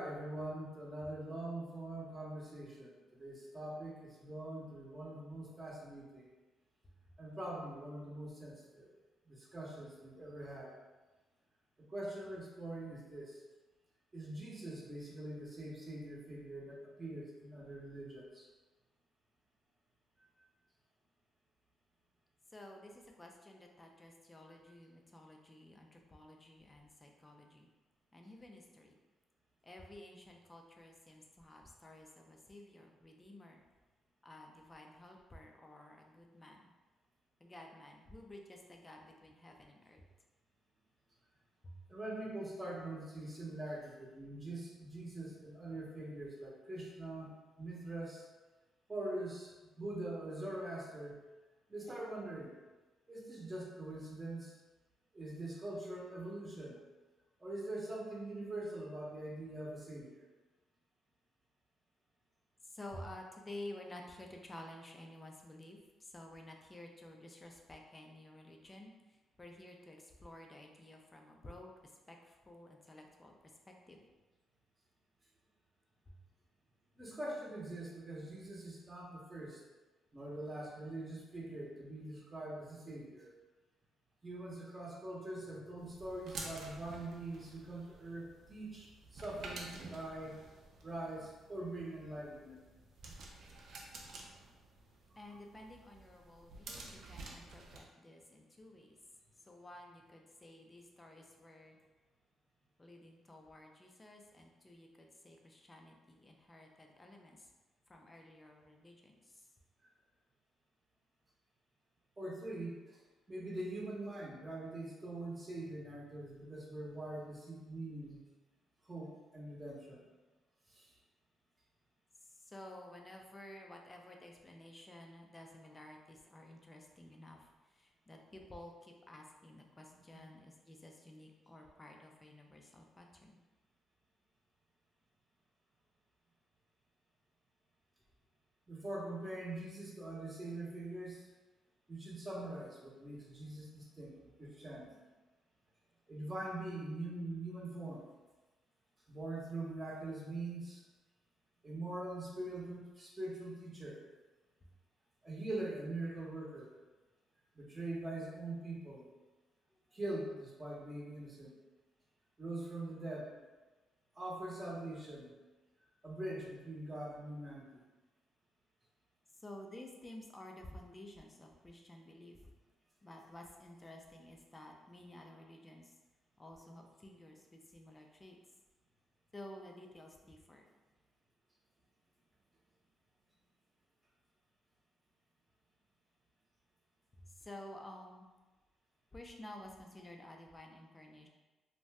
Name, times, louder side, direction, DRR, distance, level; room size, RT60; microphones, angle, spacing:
voice 1, 0.0-6.3 7.2-8.9 9.3-10.7 11.9-13.4 14.1-18.4 41.9-47.3 47.6-48.2 48.9-49.5 49.8-51.2 51.7-52.5 53.1-54.5 55.1-56.8 57.4-60.2 77.0-79.6 80.1-83.3 84.2-90.4 90.8-92.6 112.2-113.0 113.3-118.2 118.8-120.0 120.7-120.9 130.1-130.2 138.7-141.3 141.9-144.9 146.1-148.1 149.1-150.8 151.6-154.0 155.2-156.7 157.5-159.1 159.9-161.5 162.4-163.3 164.1-165.3 166.0-167.8, right 1 dB, 20° right, -4 dB, 0.8 m, -43 dB
voice 2, 22.5-27.7 28.1-29.0 29.6-33.6 34.2-36.7 37.4-40.0 41.6-41.8 62.6-74.0 76.1-76.2 95.2-99.0 99.4-101.8 102.8-107.5 107.9-109.5 122.3-133.4 154.6-154.7 159.7-160.0 163.2-163.4 169.4-172.5 173.0-175.9 176.4-178.4 179.3-180.6 187.2-188.3 189.1-191.3, left 1 dB, 20° left, 2 dB, 0.5 m, -53 dB
sound 1, 85.8-97.8, right 3 dB, 70° right, 0.5 m, -51 dB
2.6 x 2.2 x 3.3 m, 1.2 s
cardioid pair, 90°, 0 cm